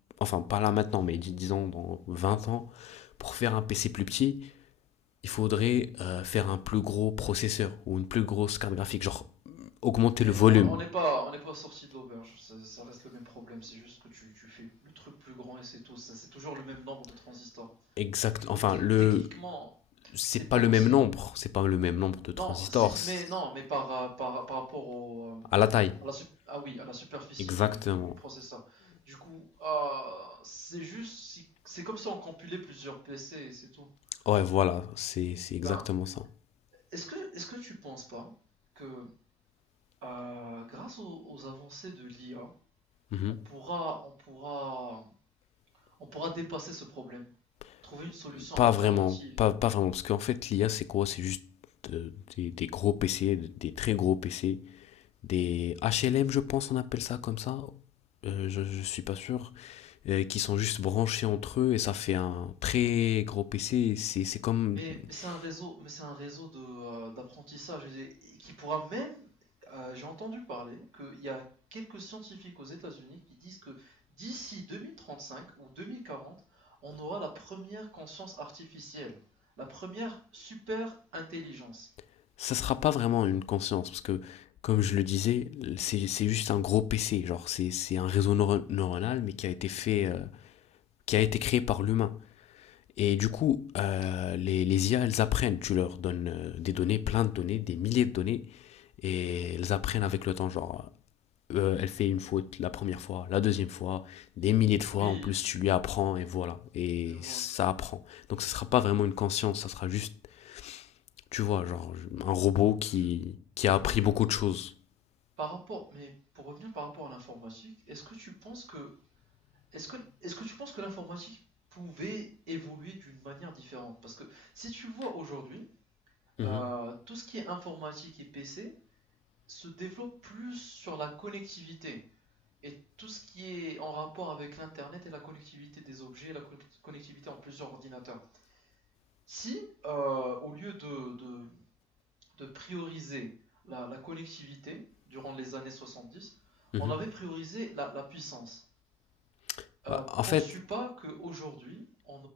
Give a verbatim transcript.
enfin pas là maintenant, mais disons dans vingt ans, pour faire un P C plus petit, il faudrait euh, faire un plus gros processeur ou une plus grosse carte graphique, genre augmenter le volume. On n'est pas, on n'est pas sorti de l'auberge, ça, ça reste le même problème, c'est juste que tu, tu fais le truc plus grand et c'est tout, ça, c'est toujours le même nombre de transistors. Exact, enfin le... C'est pas le même nombre, c'est pas le même nombre de transistors. Non, mais, non, mais par, par, par rapport au... À la taille. À la, ah oui, à la superficie. Exactement. Du processeur. Du coup, euh, c'est juste, c'est comme si on compilait plusieurs P C et c'est tout. Ouais, voilà, c'est exactement ben, ça. Est-ce que, est-ce que tu penses pas que euh, grâce aux, aux avancées de l'I A, mm-hmm. on pourra, on pourra, on pourra dépasser ce problème? Une solution pas vraiment, pas, pas vraiment, parce qu'en fait l'I A c'est quoi? C'est juste de, des, des gros P C, des très gros P C, des H L M je pense on appelle ça comme ça, euh, je, je suis pas sûr, euh, qui sont juste branchés entre eux et ça fait un très gros P C, c'est comme... Mais, mais c'est un réseau, mais c'est un réseau euh, d'apprentissage qui pourra même, euh, j'ai entendu parler qu'il y a quelques scientifiques aux États-Unis qui disent que d'ici deux mille trente-cinq ou deux mille quarante, on aura la première conscience artificielle, la première super intelligence. Ça sera pas vraiment une conscience, parce que, comme je le disais, c'est juste un gros P C, genre c'est un réseau neuro neuronal, mais qui a été fait, euh, qui a été créé par l'humain. Et du coup, euh, les, les I A, elles apprennent, tu leur donnes euh, des données, plein de données, des milliers de données, et elles apprennent avec le temps, genre... Euh, elle fait une faute la première fois, la deuxième fois, des milliers de fois, en plus tu lui apprends et voilà, et ça apprend. Donc ça sera pas vraiment une conscience, ça sera juste, tu vois, genre un robot qui, qui a appris beaucoup de choses. Par rapport, mais pour revenir par rapport à l'informatique, est-ce que tu penses que, est-ce que, est-ce que tu penses que l'informatique pouvait évoluer d'une manière différente? Parce que si tu vois aujourd'hui, mmh. euh, tout ce qui est informatique et P C se développe plus sur la connectivité et tout ce qui est en rapport avec l'internet et la connectivité des objets, la connectivité en plusieurs ordinateurs. Si euh, au lieu de, de, de prioriser la, la connectivité durant les années soixante-dix, mmh. on avait priorisé la, la puissance, euh, en fait, penses-tu pas qu'aujourd'hui on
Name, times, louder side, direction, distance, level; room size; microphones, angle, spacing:
voice 1, 0.2-4.5 5.2-10.8 18.0-19.3 20.1-23.2 25.5-26.0 27.4-28.2 34.3-36.2 43.1-43.5 47.6-47.8 48.3-51.5 51.8-57.8 58.2-64.9 65.1-65.3 82.4-90.5 91.1-100.9 101.5-110.9 111.3-114.7 126.4-126.6 146.7-146.9 149.5-150.5, left 12 dB, 65° left, 0.4 m, -29 dB
voice 2, 10.2-17.7 18.7-18.8 19.1-19.7 20.0-20.9 22.4-25.5 26.0-27.8 28.2-33.9 35.6-35.8 36.9-38.3 38.7-39.1 40.0-42.5 43.4-45.1 45.8-47.3 47.8-49.3 64.7-69.3 69.6-71.4 71.7-79.2 79.6-81.9 104.9-105.3 107.0-107.4 113.7-114.0 115.4-118.9 119.7-121.4 121.7-125.6 126.4-128.7 129.5-132.0 132.6-132.7 133.0-136.6 136.8-138.6 139.3-141.6 142.4-143.3 143.6-146.3 146.6-148.6 149.8-152.3, right 1 dB, 80° right, 1.7 m, -41 dB
6.9 x 3.0 x 5.2 m
hypercardioid pair, 45°, 12 cm